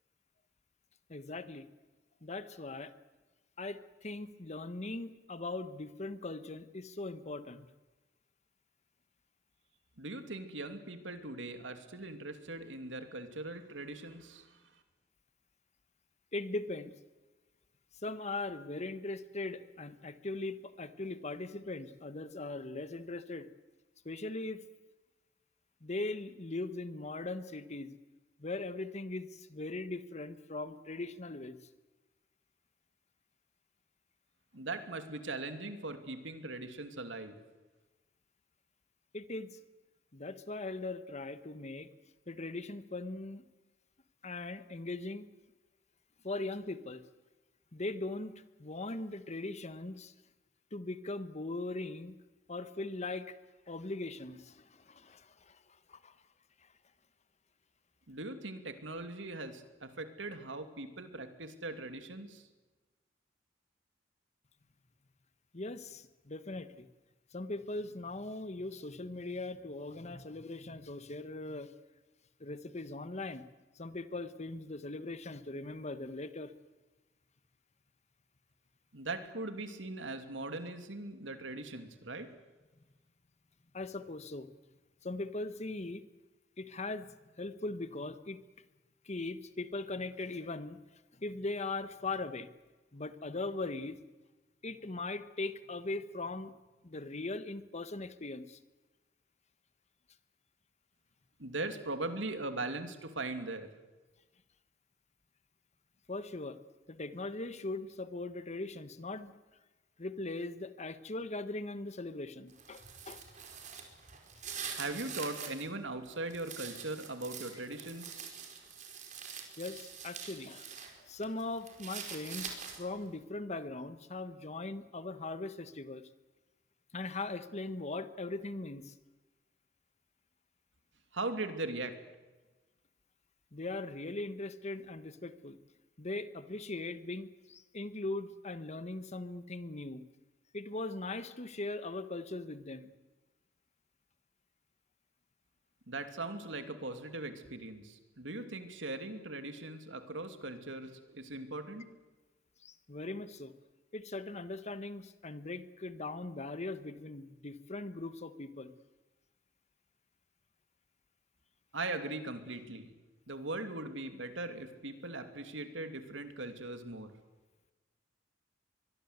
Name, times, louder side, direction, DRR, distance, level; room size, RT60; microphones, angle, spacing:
voice 1, 1.1-1.7 2.2-2.9 3.6-7.7 16.3-16.9 18.0-23.5 24.0-24.6 25.8-28.0 28.4-31.6 39.1-39.6 40.1-41.9 42.3-43.5 44.2-45.3 46.2-47.0 47.7-48.3 48.6-50.1 50.7-52.2 52.5-53.4 53.7-55.6 55.9-56.1 56.6-56.7 65.5-66.9 67.3-71.7 72.4-73.4 73.7-76.5 83.7-84.5 85.0-86.0 86.6-87.1 87.4-88.4 89.0-90.8 91.1-92.5 92.9-94.0 94.6-96.5 96.8-98.6 106.1-106.6 106.9-109.4 110.0-113.2 119.6-126.0 126.9-129.0 133.5-135.6 136.0-140.0 140.5-142.9 152.6-153.5 153.9-158.7, left 2 dB, 40° left, 12 dB, 1.3 m, -40 dB
voice 2, 10.0-14.6 34.5-37.4 58.1-62.5 78.9-82.3 101.4-103.7 114.7-118.3 131.1-132.0 145.9-151.9 161.7-163.0 163.3-167.1, right 2 dB, 90° right, 8 dB, 2.7 m, -40 dB
sound 1, 112.5-115.6 116.1-120.9 121.2-123.0, right 7 dB, 45° right, 4.7 m, -45 dB
24.5 x 21.5 x 8.2 m, 1.2 s
head